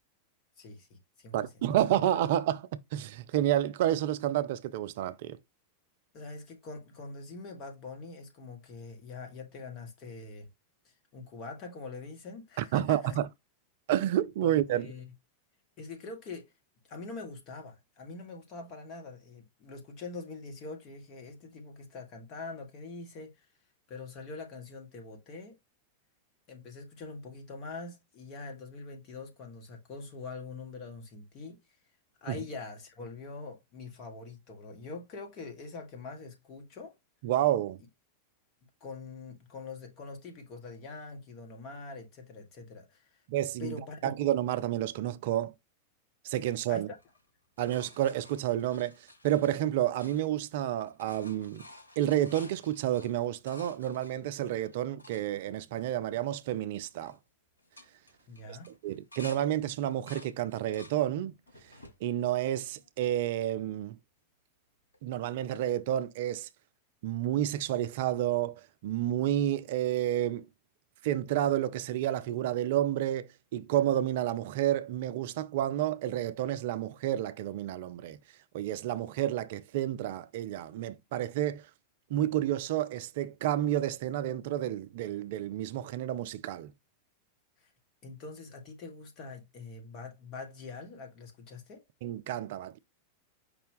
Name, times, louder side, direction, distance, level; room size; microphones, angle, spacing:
voice 1, 0.6-1.5 6.1-10.5 11.1-13.2 14.4-15.1 15.8-16.5 16.9-23.5 23.9-25.6 26.5-31.6 32.2-37.0 38.8-43.2 43.6-44.1 46.7-47.0 58.3-58.7 87.6-87.7 88.0-91.8, left 3 dB, 40° left, 1.7 m, -44 dB
voice 2, 1.3-5.4 12.6-13.3 13.9-14.9 32.3-32.4 37.2-37.8 43.3-43.7 44.0-45.5 46.2-46.9 47.6-51.6 52.0-57.2 58.5-61.3 62.0-64.0 65.0-66.5 67.0-70.5 71.0-78.2 78.5-81.7 82.1-86.7 92.0-92.8, right 12 dB, 50° right, 0.4 m, -30 dB
sound 1, 46.9-50.6 50.9-55.2 55.8-55.9 56.1-56.5 56.8-57.2 57.6-59.4 59.8-61.0 61.5-62.0 62.6-63.3 64.9-65.0, left 2 dB, 80° left, 1.5 m, -53 dB
5.3 x 2.8 x 3.4 m
figure-of-eight pair, 90°, 0 cm